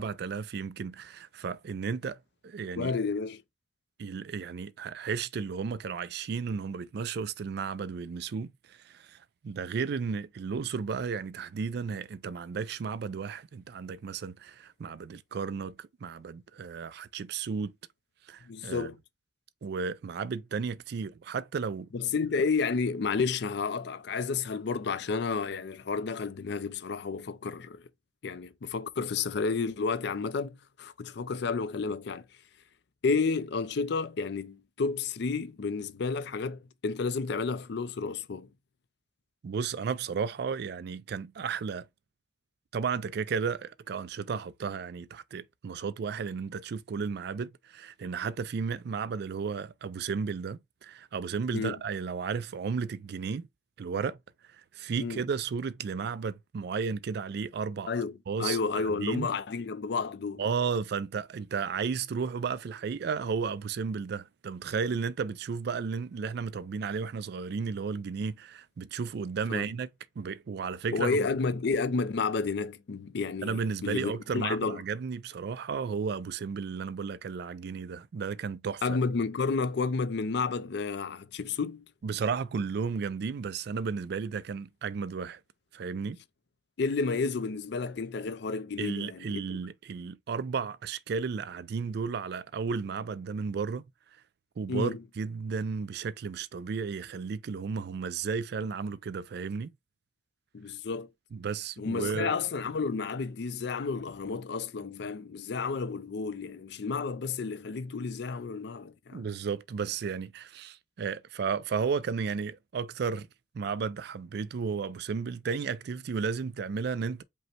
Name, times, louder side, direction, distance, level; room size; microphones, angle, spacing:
voice 1, 0.0-2.2 2.4-2.9 4.0-17.7 18.3-18.9 19.6-21.9 39.4-41.9 42.7-53.5 53.8-54.2 54.5-57.9 58.3-59.3 60.4-69.9 70.2-71.2 73.4-78.8 82.0-85.4 85.7-86.2 88.8-93.9 94.6-99.7 101.3-102.4 109.1-113.3 113.5-117.2, right 5 dB, 60° right, 0.4 m, -33 dB
voice 2, 2.8-3.4 18.4-19.0 21.9-27.8 28.2-32.2 33.0-38.5 51.5-51.8 55.0-55.2 57.9-60.4 69.5-69.7 70.9-74.8 78.8-81.8 86.8-89.4 94.7-95.0 100.5-101.1 101.8-109.3, left 4 dB, 65° left, 0.5 m, -31 dB
5.3 x 2.1 x 4.3 m
head